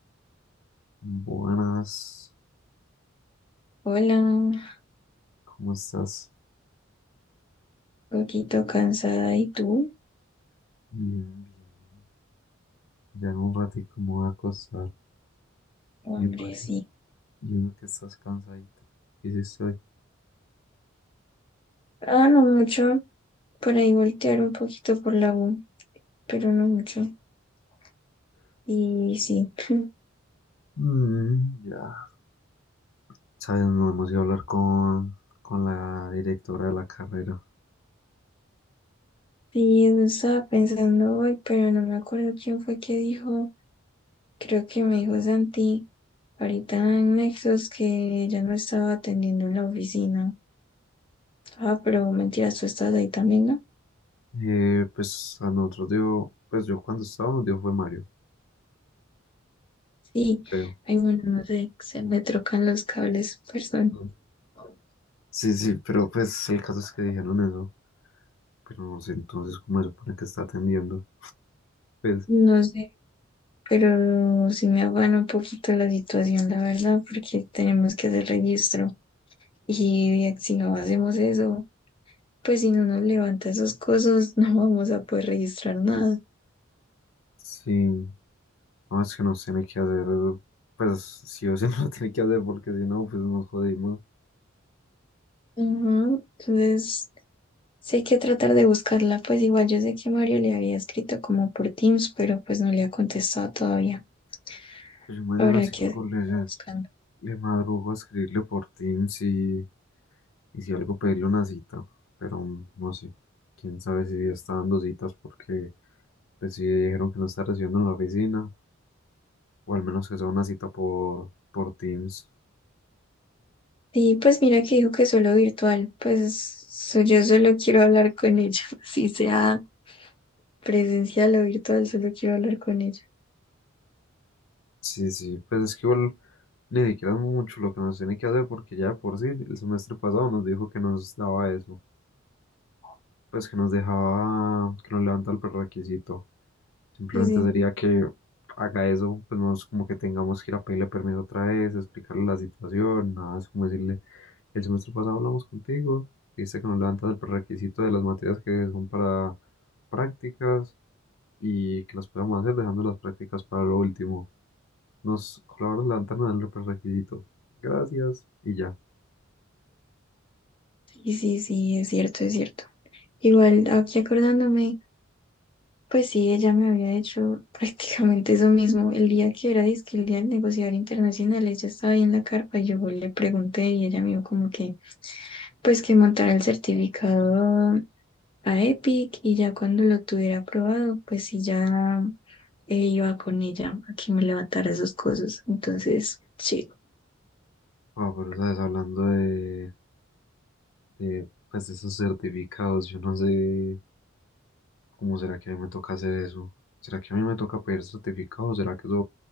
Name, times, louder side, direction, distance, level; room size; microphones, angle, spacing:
voice 1, 1.0-2.3 5.6-6.3 10.9-11.4 13.1-14.9 16.2-16.3 16.6-16.7 17.4-17.7 18.0-18.7 19.2-19.8 30.8-32.1 33.4-35.1 35.4-37.4 54.3-58.0 60.5-60.7 63.9-64.1 65.3-67.7 68.8-71.3 72.0-72.2 87.4-88.1 88.9-90.4 90.8-94.0 105.1-106.5 107.2-109.6 110.5-111.8 112.2-113.1 113.6-115.1 115.5-115.7 116.4-118.5 119.7-121.3 121.5-122.2 134.8-136.1 136.7-141.8 143.3-146.2 147.0-148.1 148.6-151.8 152.1-156.1 156.4-159.3 159.9-160.7 161.4-164.2 165.0-167.2 167.6-168.7 198.0-199.7 201.0-201.3 201.5-203.8 205.0-206.5 206.8-209.0, left 3 dB, 75° left, 0.5 m, -27 dB
voice 2, 3.9-4.7 8.1-9.9 16.1-16.8 22.0-23.0 23.6-25.6 26.3-27.1 28.7-29.9 39.5-43.5 44.4-45.8 46.4-50.3 51.6-53.6 60.1-60.4 60.9-61.7 61.9-64.0 64.6-64.7 72.3-72.9 73.7-78.9 79.7-81.6 82.4-86.2 95.6-96.2 96.5-97.0 97.9-104.0 104.5-104.6 105.4-105.9 106.7-106.8 123.9-129.6 130.7-133.0 142.8-142.9 147.1-147.5 171.0-172.5 173.2-174.7 175.9-184.7 185.0-187.8 188.4-192.1 192.7-196.1 196.4-196.7, left 3 dB, 25° left, 0.6 m, -23 dB
2.5 x 2.3 x 2.7 m
head